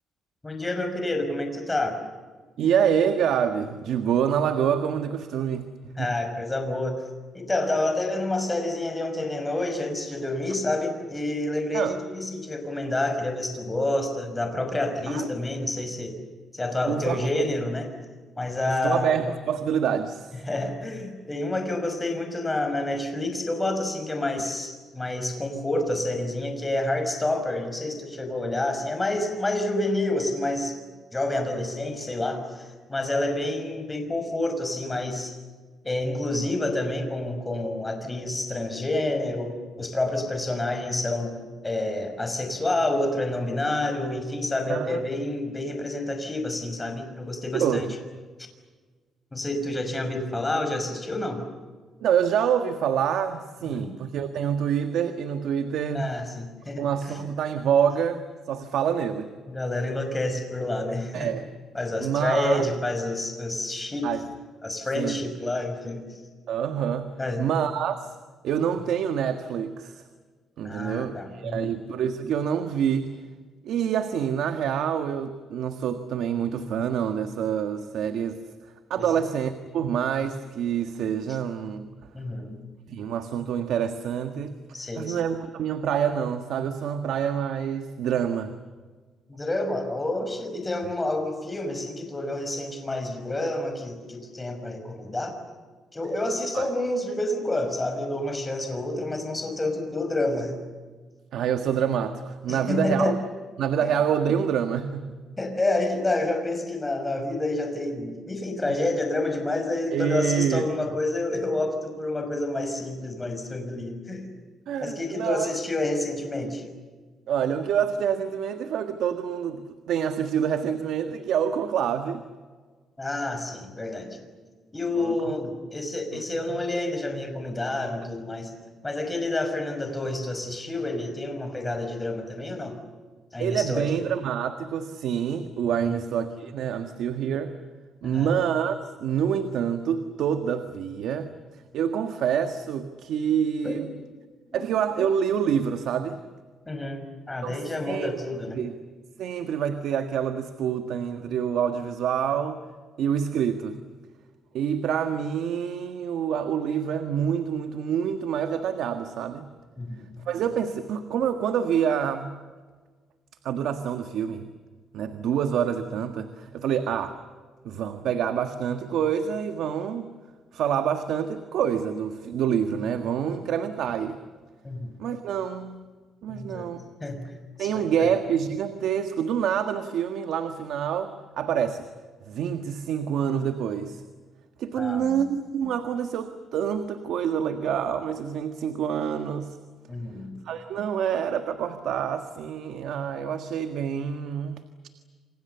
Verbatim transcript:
Bom dia, meu querido, como é que tu tá? E aí, Gabi? De boa na lagoa, como de costume. Ah, coisa boa. Então, tava até vendo uma sériezinha de ontem de noite, antes de dormir, sabe? E lembrei de ti, Ah, assim, te recomendar, queria ver se tu gosta, da própria atriz ah, também, não sei se, se é a tua- o teu estou, gênero, né? Mas estou a, aberto às possibilidades. tem uma que eu gostei muito na, na Netflix, que eu boto, assim, que é mais, mais conforto, a sériezinha, que é Heartstopper, não sei se tu chegou a olhar, assim, é mais, mais juvenil, assim, mais jovem adolescente, sei lá, mas ela é bem, bem conforto, assim, mais é, inclusiva também com, com atriz transgênero, os próprios personagens são é, assexual, outro é não binário, enfim, sabe, é, é Aham. bem, bem representativa, assim, sabe, eu gostei bastante. Pô, Não sei se tu já tinha ouvido falar ou já assistiu ou não? não, eu já ouvi falar, sim, porque eu tenho um Twitter e no Ah, Twitter sim. um assunto tá em voga, só se fala nele. A galera enlouquece por lá, né? É, Faz as threads, mas, faz os, os ship, ai, as friendship sim, lá, enfim. aham. Ah, Mas eu não tenho Netflix, ah, entendeu? tá. E aí, por isso que eu não vi. E assim, na real, eu não sou também muito fã, não, dessas séries Esse- adolescentes, por mais que sejam, Uhum. enfim, um assunto interessante, Sim, mas não é sim. muito a minha praia, não, sabe? Eu sou uma praia mais drama. Drama? Oxe, e tem algum, algum filme, assim, que tu olhou recente mais de drama, que, que tu tenha para recomendar? Que eu, eu assisto alguns de vez em quando, sabe? Eu dou uma chance ou outra, mas não sou tanto do drama. Ah, eu sou dramático. Na vida real, na vida real eu odeio um drama. É, aí que tá, eu já penso que na, na vida aí já tem, enfim, tragédia, drama demais, aí quando eu assisto alguma E... coisa, eu, eu opto por uma coisa mais simples, mais tranquilinha. Mas o que que tu Não, assistiu aí recentemente? olha, o que eu assisti recentemente foi o que todo mundo tem assistido recentemente, que é o Conclave. Ah, sim, verdade. E O o, Conclave. esse, esse eu não olhei ainda, já me recomendaram e tudo mais. Mas aquele da Fernanda Torres, tu assistiu? Ele tem uma pegada de drama também ou não? Ainda Ele é estou bem aqui. dramático, sim, o Ainda Estou Uhum. Aqui, né? I'm Still Here. Aham. Mas, no entanto, todavia, eu confesso que. É porque eu, eu li o livro, sabe? Uhum. Ah, Então daí já muda tudo, né? sempre, sempre vai ter aquela disputa entre o audiovisual e o escrito. E pra mim o, a- o livro é muito, muito, muito mais detalhado, sabe? Uhum. Mas eu pensei, por- como eu, quando eu vi a, a duração do filme, né, duas horas e tanta, eu falei, ah, vão pegar bastante coisa e vão falar bastante coisa do, fi- do livro, né? Vão incrementar aí. Uhum. Mas não, mas não. Tem um Expectativa. gap gigantesco. Do nada no filme, lá no final, aparece vinte e cinco anos depois. Tipo, Ah, não aconteceu tanta coisa legal nesses vinte e cinco anos. uhum. Sabe? Não era pra cortar assim. Ah, eu achei bem.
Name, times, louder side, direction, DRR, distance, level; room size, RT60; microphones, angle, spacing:
voice 1, 0.4-2.0 6.0-7.0 7.3-16.2 16.5-17.9 18.4-19.2 20.3-30.8 31.1-35.4 35.8-47.9 49.3-51.4 53.7-54.0 55.9-57.2 59.5-61.3 61.7-64.1 64.6-66.2 67.2-67.5 70.6-71.7 79.0-79.1 82.1-82.7 84.7-85.2 89.3-95.3 95.9-100.5 102.5-103.2 105.4-114.3 114.8-116.6 123.0-124.2 124.7-128.5 128.8-132.8 133.3-134.0 135.8-136.0 138.0-138.3 143.6-143.9 144.5-144.6 146.7-148.6 159.8-160.2 174.6-174.9 176.3-176.7 177.0-177.7 178.0-178.1 184.8-185.2 189.9-190.4, left 2 dB, 15° left, 6 dB, 5.7 m, -29 dB
voice 2, 2.6-5.7 6.0-6.1 11.7-12.0 15.1-15.3 16.9-17.3 18.8-20.3 44.7-45.0 47.5-47.8 52.0-56.1 56.8-59.3 61.1-61.4 62.0-62.7 64.0-64.2 64.9-65.1 66.5-67.1 67.4-68.1 68.4-70.1 70.6-73.1 73.6-78.4 78.9-81.9 82.9-84.6 85.0-88.6 96.5-96.7 101.3-103.2 103.6-105.2 108.7-108.8 109.9-110.6 114.7-115.5 117.3-122.2 125.0-125.3 133.4-137.5 138.0-141.3 141.7-143.9 144.5-146.2 147.4-147.6 147.9-148.2 148.5-148.7 149.2-152.6 153.0-153.8 154.5-159.5 160.3-162.3 163.4-164.5 164.9-167.2 167.6-170.1 170.5-174.2 175.0-175.9 176.2-176.8 177.6-181.9 182.3-184.0 184.6-189.6 190.4-194.6, right 8 dB, 75° right, 8 dB, 1.6 m, -27 dB
29.0 x 27.0 x 7.0 m, 1.5 s
cardioid pair, 140°, 0 cm